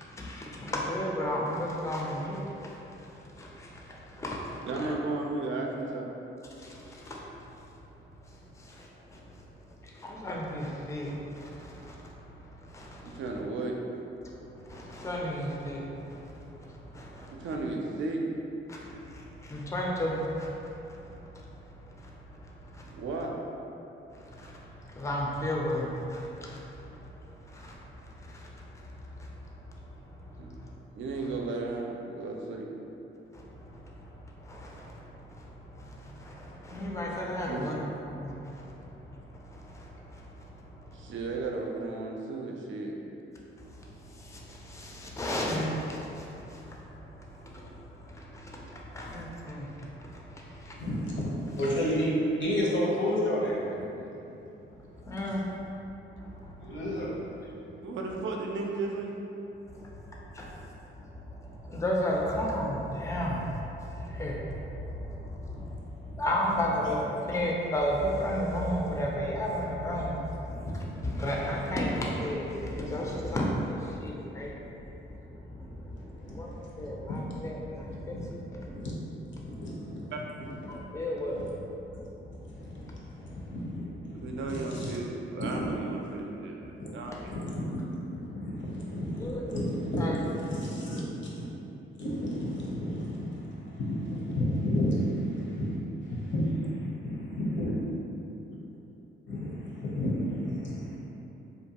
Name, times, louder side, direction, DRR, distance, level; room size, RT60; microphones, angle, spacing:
voice 1, 0.0-5.0 6.6-7.5 8.2-13.2 14.5-17.5 18.7-23.0 24.1-30.7 33.3-37.7 38.0-41.1 43.6-50.8 55.0-55.4 56.2-56.8 59.7-59.9 60.3-60.6 61.0-65.8 66.0-78.8 79.4-79.5 80.7-81.5 81.8-82.9 83.2-83.5 89.2-89.6 90.0-90.2, equal, 15° left, -3 dB, 0.4 m, -35 dB
voice 2, 4.6-6.1 13.0-13.8 17.3-18.2 23.0-23.4 30.4-30.6 31.0-32.7 37.4-37.8 40.9-42.9 57.8-59.1 80.1-80.2 84.1-87.4, right 3 dB, 65° right, 0 dB, 0.4 m, -34 dB
voice 3, 50.8-52.1 52.4-53.6 55.3-55.4 56.6-57.1 70.6-71.2 76.5-76.6 76.8-77.2 78.1-78.3 78.7-78.9 79.4-80.1 80.6-80.8 81.4-81.5 82.6-84.9 85.4-85.6 86.8-86.9 87.3-87.8 88.1-91.0 91.3-91.4 92.0-97.7 99.3-101.0, left 1 dB, 60° left, -5 dB, 0.7 m, -32 dB
2.6 x 2.2 x 2.8 m, 2.9 s
cardioid pair, 75°, 21 cm